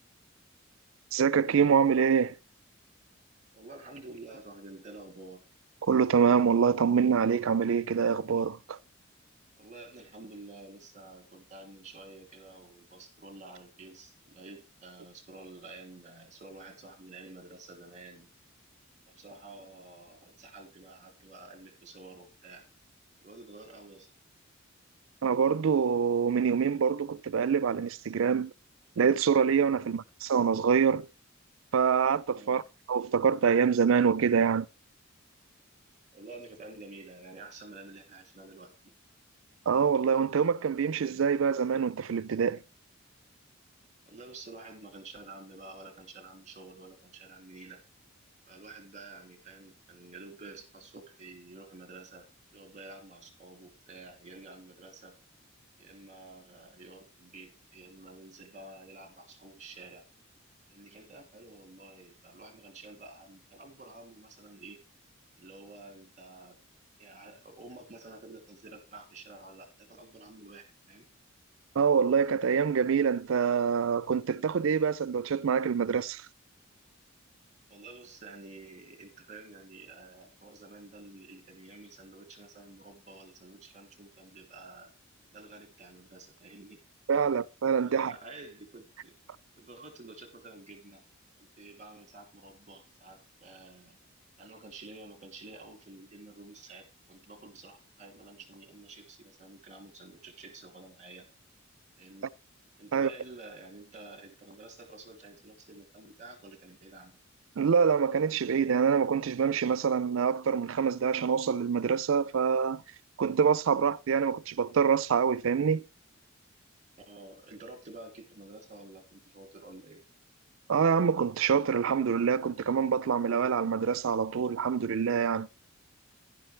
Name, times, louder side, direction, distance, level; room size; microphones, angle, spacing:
voice 1, 1.1-2.3 5.8-8.8 25.2-28.5 29.0-31.1 31.7-32.6 32.9-34.7 39.7-42.6 71.8-76.2 87.1-88.1 102.9-103.1 107.6-112.8 113.2-115.8 120.7-125.5, right 6 dB, 75° right, 0.4 m, -25 dB
voice 2, 3.5-5.4 9.6-18.3 19.1-22.6 23.2-24.1 32.3-32.6 36.1-38.9 44.1-47.8 48.5-55.2 55.8-60.0 60.7-64.8 65.4-66.6 67.0-71.1 77.7-84.9 85.3-86.8 87.1-87.3 87.8-89.1 89.6-91.0 91.4-94.0 94.4-101.3 102.0-102.3 102.8-107.2 117.1-120.0, right 3 dB, 35° right, 2.8 m, -49 dB
11.0 x 11.0 x 3.3 m
head